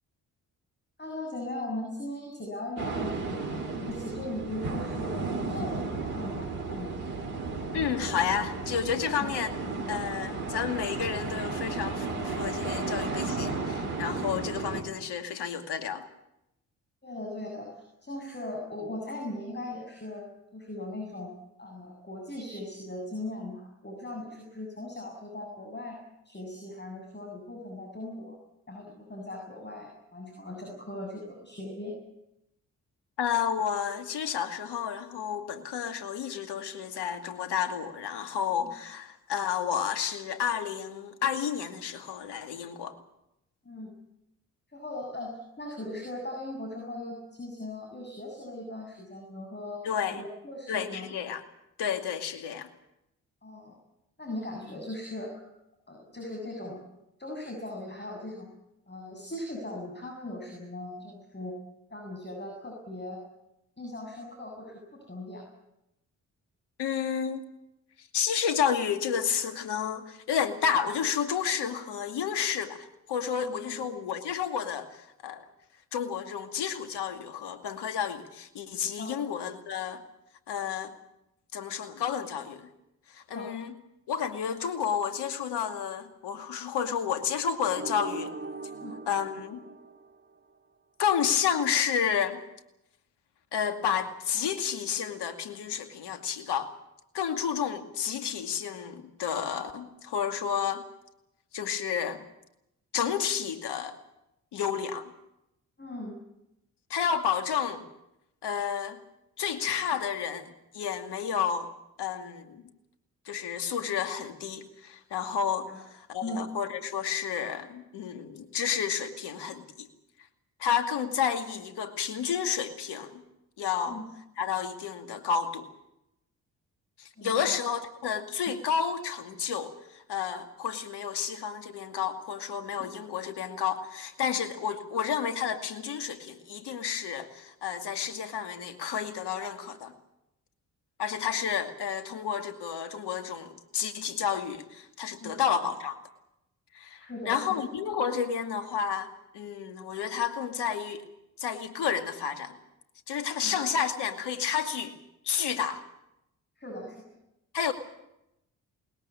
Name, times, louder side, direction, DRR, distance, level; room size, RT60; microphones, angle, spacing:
voice 1, 1.0-3.1 3.5-5.1 5.5-6.9 9.1-9.3 17.0-20.3 20.5-21.3 21.6-28.4 28.7-32.0 38.6-38.7 43.6-43.9 44.7-49.8 50.1-51.1 53.4-53.8 54.2-55.4 55.9-56.8 57.2-58.5 58.9-61.5 61.9-63.2 63.8-65.5 73.4-73.9 79.0-79.1 83.3-83.5 88.8-88.9 105.8-106.2 115.7-115.8 116.2-116.4 123.9-124.0 127.2-127.6 145.2-145.4 146.9-147.5 153.4-153.6 156.6-157.0, left 1 dB, 25° left, 2 dB, 7.8 m, -39 dB
sound 1, 2.8-14.8, right 3 dB, 90° right, 2.9 m, -33 dB
voice 2, 7.7-9.5 9.9-16.0 33.2-43.0 49.8-50.2 50.7-51.4 51.8-52.7 66.8-67.4 68.0-75.5 75.9-80.0 80.5-80.9 81.5-82.7 83.1-83.7 84.1-88.3 89.1-89.6 91.0-92.4 93.5-96.7 97.1-100.8 101.5-102.2 102.9-104.0 104.5-105.1 106.9-107.9 108.4-109.0 109.4-111.7 112.0-112.6 113.3-119.9 120.6-123.2 123.6-124.0 124.4-125.7 127.0-139.9 141.0-146.0 146.7-149.1 149.3-151.0 151.4-152.5 153.1-154.9 155.2-155.8 157.5-157.7, left 8 dB, 65° left, 8 dB, 2.4 m, -31 dB
sound 2, 87.6-90.6, right 3 dB, 25° right, 2.5 m, -40 dB
21.5 x 20.5 x 8.5 m, 0.84 s
hypercardioid pair, 40°, 43 cm